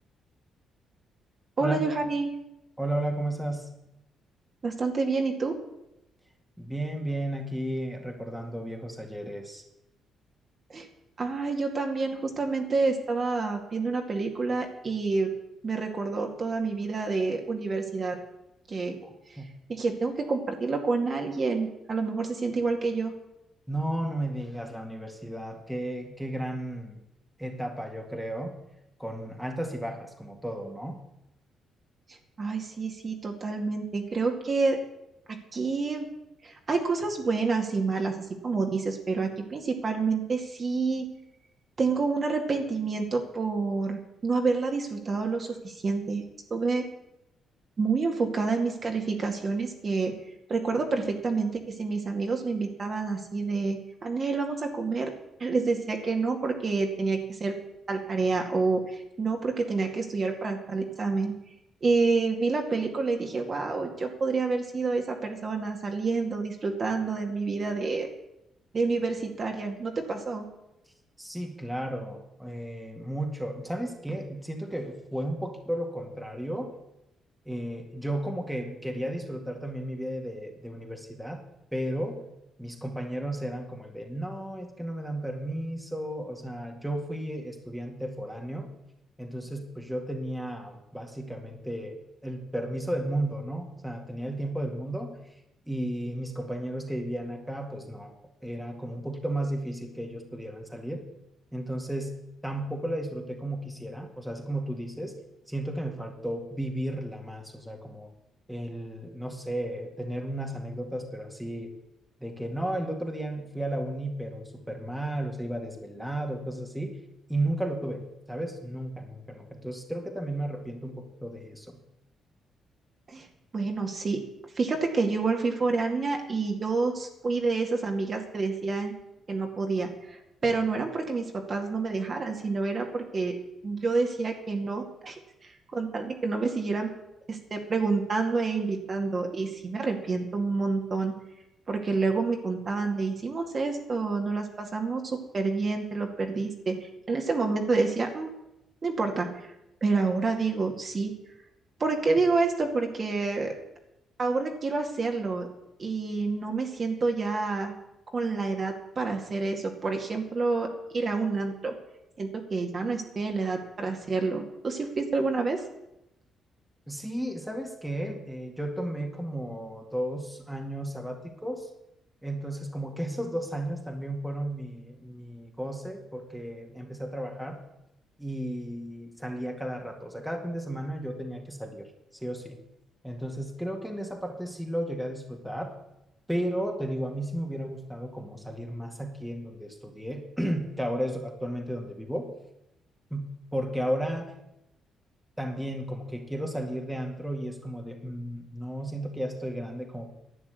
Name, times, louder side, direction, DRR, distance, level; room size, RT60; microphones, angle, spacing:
voice 1, 1.6-2.3 4.6-5.6 10.7-10.9 11.2-15.3 15.6-18.2 18.7-19.0 19.7-23.1 32.1-34.8 35.3-36.1 36.4-41.1 41.8-46.2 46.5-46.8 47.8-50.1 50.5-55.1 55.4-57.6 57.9-61.4 61.8-68.1 68.7-70.5 123.1-123.3 123.5-124.2 124.6-128.9 129.3-130.2 130.4-133.4 133.6-136.9 137.3-141.1 141.7-148.3 148.8-149.5 149.8-151.1 151.8-153.6 154.2-155.5 155.8-157.7 158.1-161.7 162.2-165.6, right 4 dB, 40° right, 2 dB, 2.3 m, -28 dB
voice 2, 2.8-3.7 6.6-9.6 19.0-19.5 23.7-27.0 27.4-28.5 29.0-31.0 71.2-76.7 77.5-81.4 81.7-82.2 82.6-88.7 89.2-95.2 95.7-98.1 98.4-101.0 101.5-102.2 102.4-105.2 105.5-108.1 108.5-111.7 112.2-117.0 117.3-121.8 166.9-171.7 172.2-177.6 178.2-181.9 182.2-182.6 183.0-185.8 186.3-192.3 193.1-193.2 193.5-194.3 195.4-200.1, right 1 dB, 5° right, 2 dB, 2.0 m, -34 dB
11.5 x 8.5 x 8.3 m, 0.87 s
cardioid pair, 90°, 0 cm